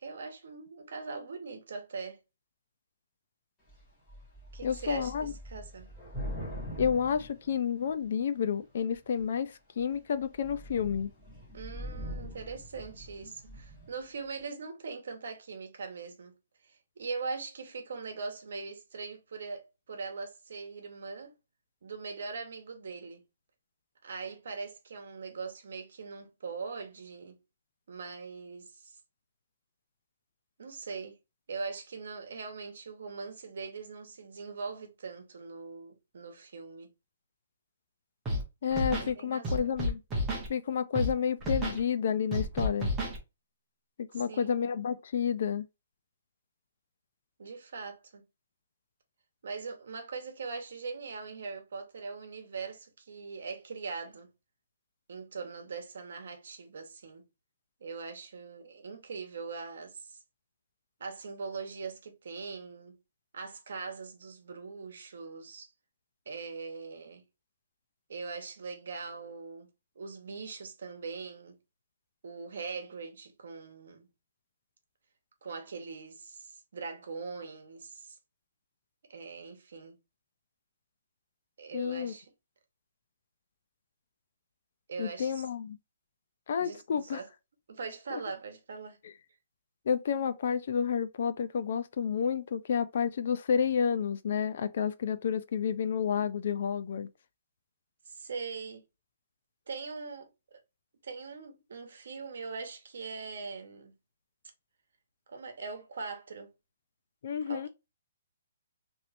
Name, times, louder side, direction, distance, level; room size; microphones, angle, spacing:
voice 1, 0.0-2.2 4.5-5.9 11.5-16.3 16.7-21.3 21.8-23.2 24.0-27.4 27.9-29.0 30.6-31.1 31.5-36.9 39.0-39.7 44.1-44.5 47.4-48.2 49.4-54.3 55.1-57.2 57.8-60.2 61.0-63.0 63.3-65.7 66.3-67.2 68.1-69.7 69.9-71.6 72.2-74.1 75.4-78.2 79.1-80.0 81.6-82.3 84.9-85.4 86.6-87.3 87.7-89.0 98.1-98.9 99.7-100.6 101.0-103.9 105.3-106.5 107.5-107.7, right 4 dB, 65° right, 1.0 m, -41 dB
Thunder / Rain, 3.7-8.2 8.9-9.4 9.8-9.9 10.2-14.0, equal, 10° left, 1.9 m, -43 dB
voice 2, 4.6-5.3 6.8-11.1 38.6-40.0 40.5-42.9 44.0-45.7 81.7-82.1 85.0-85.8 86.5-87.2 88.1-88.2 89.9-97.1 107.2-107.7, left 7 dB, 45° left, 0.3 m, -30 dB
Scratching (performance technique), 38.2-38.4 38.7-39.1 39.4-40.5 40.9-41.1 41.4-41.8 42.3-43.2, equal, 10° right, 1.0 m, -31 dB
3.0 x 3.0 x 2.5 m
hypercardioid pair, 175°, 0 cm